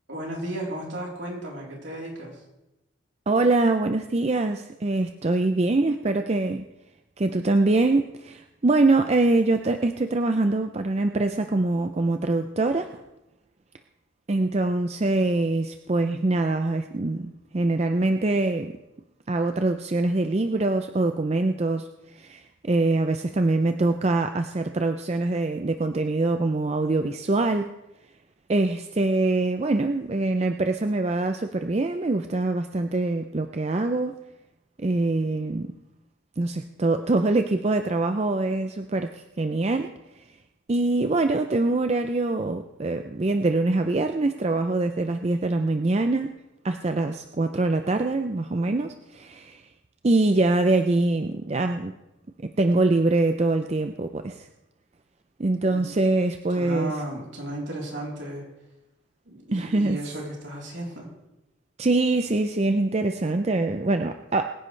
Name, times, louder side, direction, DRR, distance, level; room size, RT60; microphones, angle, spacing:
voice 1, 0.1-2.4 55.7-55.9 56.5-58.5 59.3-61.1, right 1 dB, 65° right, -2 dB, 3.7 m, -34 dB
voice 2, 3.3-6.6 7.2-13.0 14.3-18.8 19.3-27.7 28.5-34.2 34.8-35.7 36.4-39.9 40.2-40.3 40.7-46.3 46.6-49.6 50.0-51.9 52.4-54.5 55.4-56.9 59.5-60.0 61.8-64.4, right 2 dB, 30° right, 7 dB, 0.5 m, -24 dB
22.5 x 10.0 x 3.3 m, 0.92 s
head